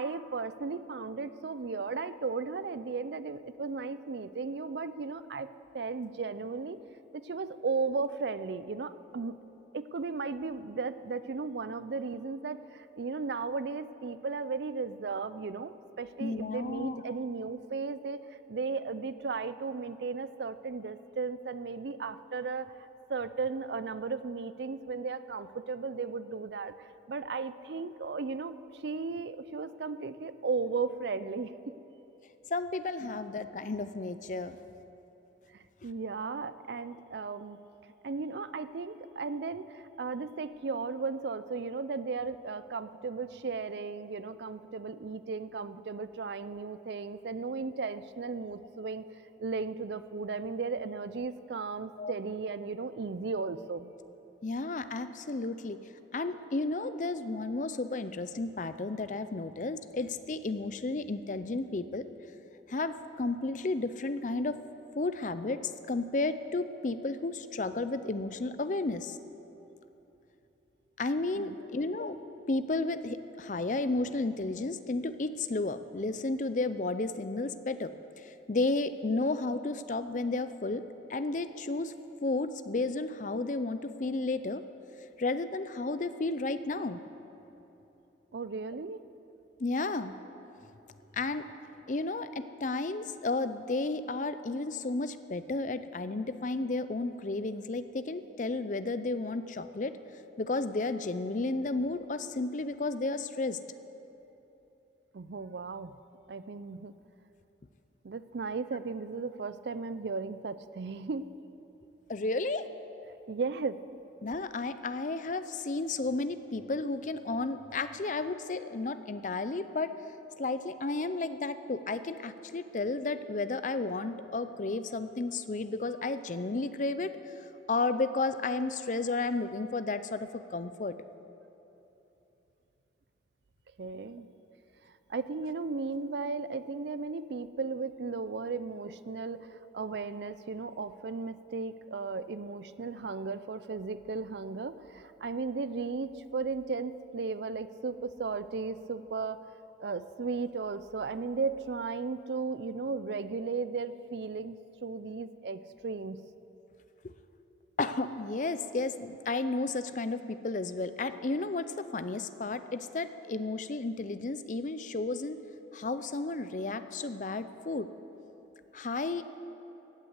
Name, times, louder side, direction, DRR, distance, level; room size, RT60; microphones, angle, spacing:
voice 1, 0.0-6.8 7.2-9.3 9.7-18.2 18.5-22.7 23.1-26.7 27.1-31.8 33.0-33.1 35.5-37.6 38.0-49.0 49.4-53.9 71.4-71.6 88.3-89.0 105.1-106.0 106.3-106.9 108.0-111.3 113.3-113.8 133.8-134.3 134.9-149.4 149.8-156.2, right 4 dB, 70° right, 14 dB, 0.5 m, -35 dB
voice 2, 16.2-17.0 32.5-34.6 52.0-52.1 54.4-55.8 56.1-62.0 62.7-64.6 65.0-65.6 65.9-69.2 71.0-72.2 72.5-81.9 82.2-84.6 85.2-87.0 89.6-90.2 91.1-91.5 91.9-99.9 100.4-103.6 112.1-112.7 114.2-119.9 120.4-130.9 157.8-165.4 165.7-167.9 168.7-169.2, left 3 dB, 45° left, 12 dB, 0.5 m, -32 dB
15.5 x 9.2 x 8.1 m, 3.0 s
head